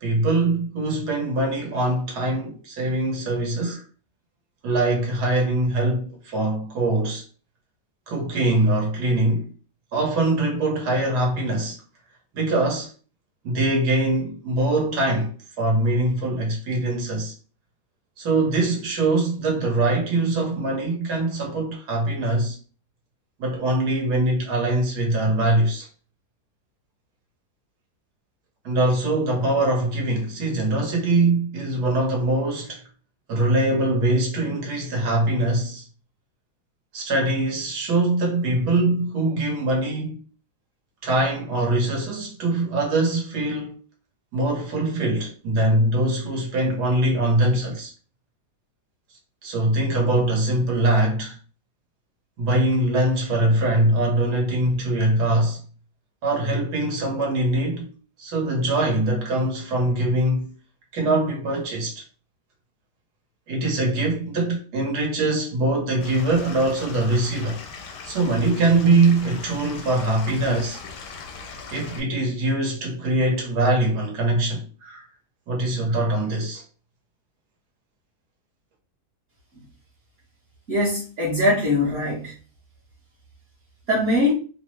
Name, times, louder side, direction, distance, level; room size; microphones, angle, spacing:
voice 1, 0.0-3.8 4.6-7.2 8.1-9.5 9.9-11.8 12.3-12.9 13.4-15.3 15.6-17.3 18.2-22.6 23.4-25.9 28.6-32.8 33.3-35.8 36.9-40.2 41.0-43.8 44.3-47.9 49.4-51.4 52.4-55.6 56.2-57.9 58.2-60.5 60.9-62.0 63.5-67.6 68.0-70.8 71.7-75.0 75.5-76.6, right 2 dB, 75° right, 1.5 m, -22 dB
Stream / Liquid, 66.0-72.0, left 5 dB, 85° left, 1.2 m, -39 dB
voice 2, 80.7-82.3 83.9-84.3, left 1 dB, 50° right, 1.2 m, -21 dB
3.2 x 2.0 x 3.0 m
omnidirectional pair, 1.8 m